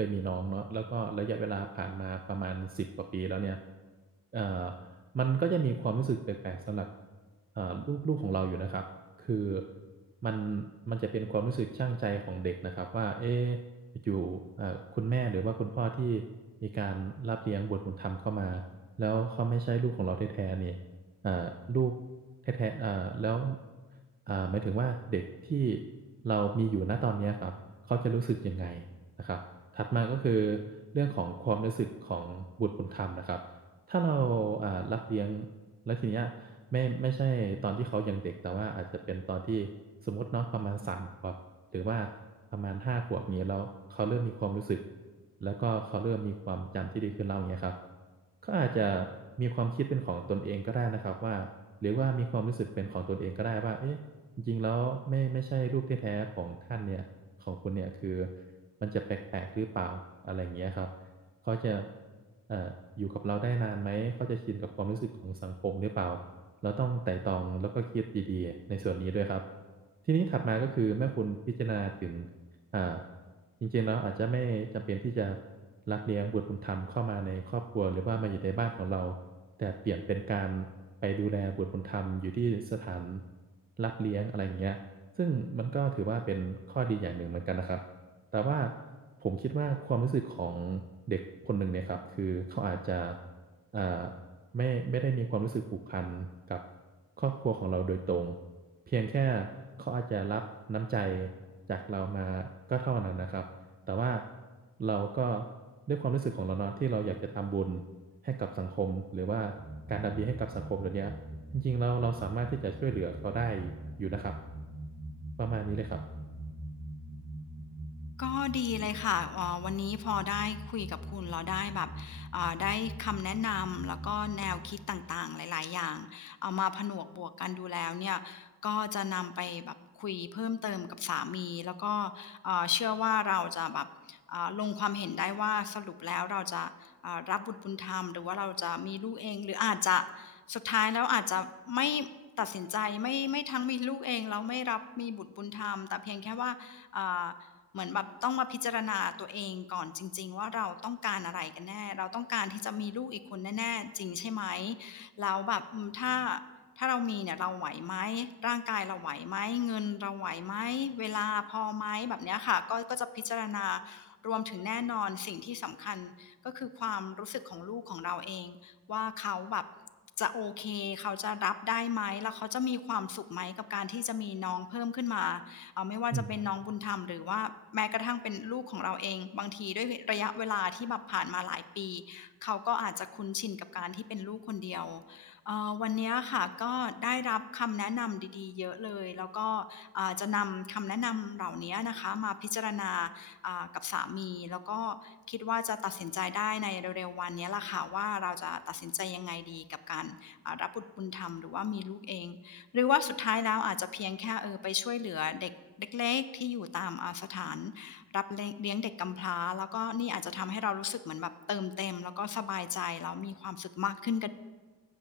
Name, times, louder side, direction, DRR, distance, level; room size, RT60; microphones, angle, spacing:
voice 1, 0.0-3.6 4.3-4.9 5.1-6.9 7.6-8.9 9.2-9.7 10.2-13.6 14.0-16.2 16.6-18.6 19.0-20.8 21.2-22.0 22.4-23.6 24.3-25.8 26.2-27.5 27.8-28.9 29.2-29.4 29.7-30.6 30.9-33.4 33.9-35.5 35.9-39.7 40.0-41.4 41.7-42.1 42.5-44.8 45.4-47.7 48.4-49.1 49.4-51.5 51.8-54.0 54.4-57.0 57.4-58.3 58.8-60.9 61.4-61.9 62.5-66.2 66.6-69.4 70.0-72.3 72.7-73.0 73.6-75.4 75.9-79.2 79.6-80.7 81.0-83.2 83.8-84.8 85.2-87.8 88.3-88.7 89.2-90.8 91.1-93.2 93.7-94.1 94.5-96.6 97.2-98.4 98.9-99.5 99.8-101.3 101.7-103.5 103.9-104.3 104.8-105.5 105.9-107.8 108.2-109.5 109.9-111.1 111.5-113.7 114.0-114.4 115.4-116.0 118.8-118.9 176.1-176.3, right 5 dB, 25° right, 7 dB, 0.3 m, -32 dB
sound 1, 109.5-124.7, right 1 dB, 60° right, 1.7 m, -43 dB
voice 2, 118.2-142.1 142.4-147.3 147.7-156.4 156.8-169.6 170.2-205.5 205.8-214.3, left 9 dB, 50° left, 15 dB, 0.4 m, -34 dB
15.5 x 7.3 x 2.8 m, 1.3 s
cardioid pair, 70°, 40 cm